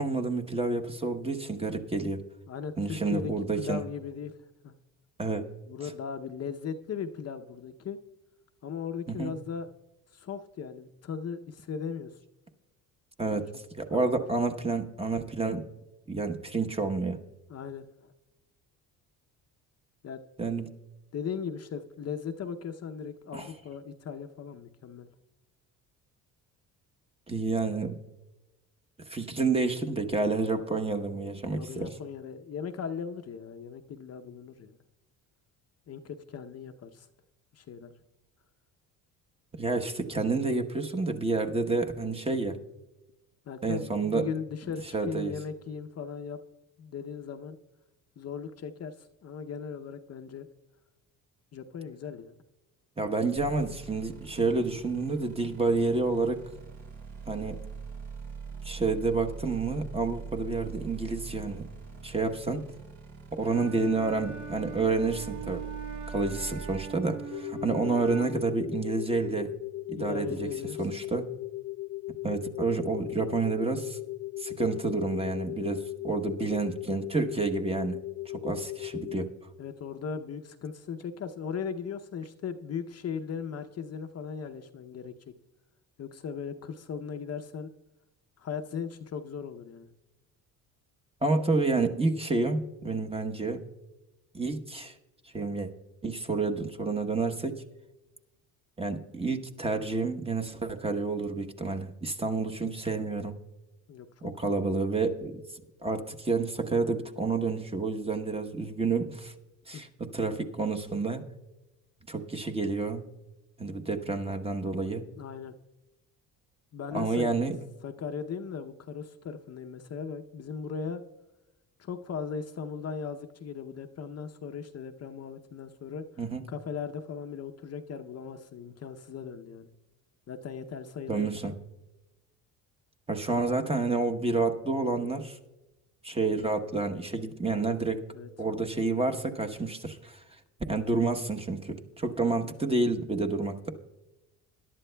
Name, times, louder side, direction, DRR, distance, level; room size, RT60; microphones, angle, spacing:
voice 1, 0.0-2.2 2.8-3.8 5.2-5.4 9.1-9.3 13.2-13.4 13.8-15.7 16.1-17.2 20.4-20.7 23.3-23.5 27.3-28.0 29.1-31.9 39.6-42.6 43.6-44.2 44.9-45.3 53.0-56.4 57.3-57.6 58.6-61.7 62.0-62.6 63.4-65.6 66.1-69.5 69.9-70.5 70.8-71.3 72.2-74.0 74.4-78.0 78.3-79.3 91.2-93.6 94.3-94.9 95.3-95.7 96.0-97.6 98.8-103.3 104.2-105.4 105.8-109.3 109.7-111.2 112.1-113.1 113.6-115.1 116.9-117.6 126.2-126.4 131.1-131.5 133.1-135.4 136.0-138.0 138.4-140.2 140.7-143.7, right 3 dB, 15° right, 5 dB, 1.0 m, -29 dB
voice 2, 2.5-4.4 4.6-4.7 5.7-8.0 8.6-9.7 10.1-12.2 13.2-13.4 13.9-14.0 14.4-14.5 17.5-18.1 20.0-20.2 21.1-25.1 31.4-34.8 35.9-37.1 37.5-37.9 43.5-46.4 46.8-47.6 48.2-48.9 49.2-50.5 51.5-52.4 63.5-63.7 69.9-70.9 79.6-85.3 86.0-87.7 88.4-89.9 103.9-104.1 104.4-104.7 109.7-109.8 115.2-115.6 116.7-117.3 117.8-121.0 121.8-126.0 126.5-129.7 130.3-131.5 138.1-138.3, left 6 dB, 40° left, 7 dB, 0.7 m, -38 dB
sound 1, 53.4-66.9, right 5 dB, 70° right, 3.2 m, -43 dB
Wind instrument woodwind instrument, 63.4-68.6, right 5 dB, 50° right, 2.8 m, -42 dB
sound 2, 67.3-79.3, left 18 dB, 75° left, 0.9 m, -38 dB
21.5 x 11.0 x 2.2 m, 1.0 s
cardioid pair, 100°, 37 cm